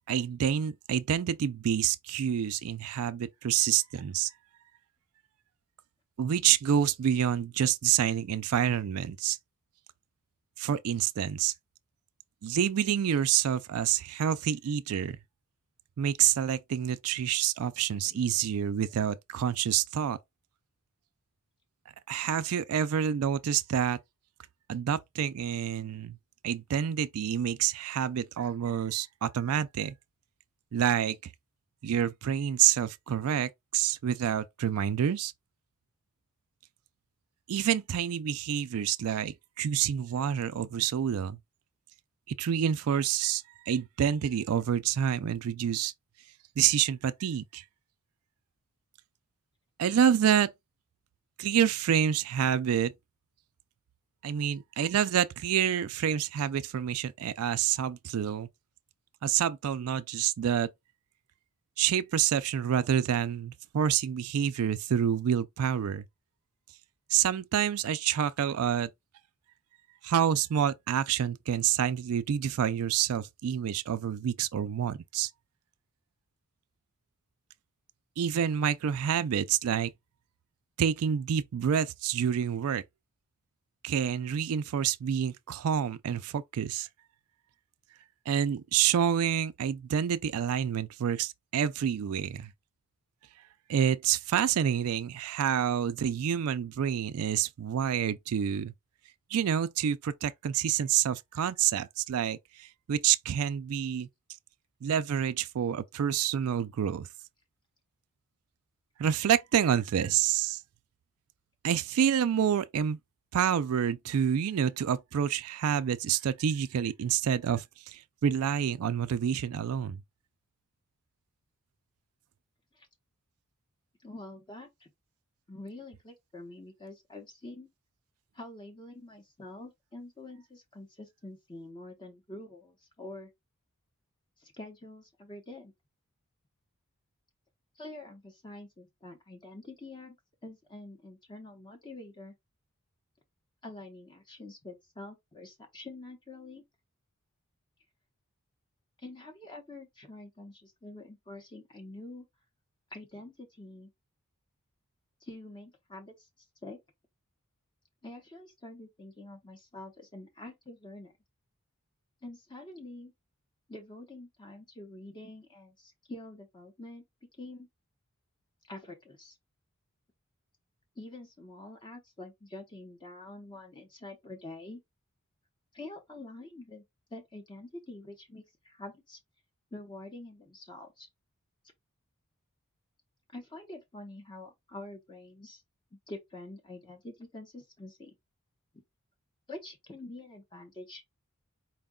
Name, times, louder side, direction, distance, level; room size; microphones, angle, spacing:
voice 1, 0.1-4.3 6.2-9.4 10.6-11.5 12.4-15.2 16.0-20.2 22.1-24.0 24.7-26.2 26.4-29.9 30.7-31.3 31.8-35.3 37.5-41.4 42.3-45.9 46.6-47.6 49.8-50.5 51.4-52.9 54.2-58.5 59.2-60.7 61.8-66.0 67.1-68.9 70.0-75.3 78.2-79.9 80.8-82.8 83.8-86.9 88.3-92.5 93.7-98.7 99.3-104.1 104.8-107.1 109.0-110.6 111.6-113.0 113.3-120.0, right 9 dB, 75° right, 0.4 m, -28 dB
voice 2, 124.0-124.9 125.5-127.7 128.3-133.3 134.4-135.7 137.8-140.2 140.4-142.3 143.6-146.6 149.0-152.3 152.9-153.9 155.2-156.3 156.6-156.8 158.0-161.1 162.2-163.1 163.7-167.0 167.4-167.7 168.6-169.4 171.0-174.8 175.7-176.8 177.1-179.2 179.7-181.1 183.3-185.6 185.9-188.1 189.5-191.0, left 2 dB, 20° left, 0.7 m, -46 dB
4.6 x 2.2 x 3.6 m
head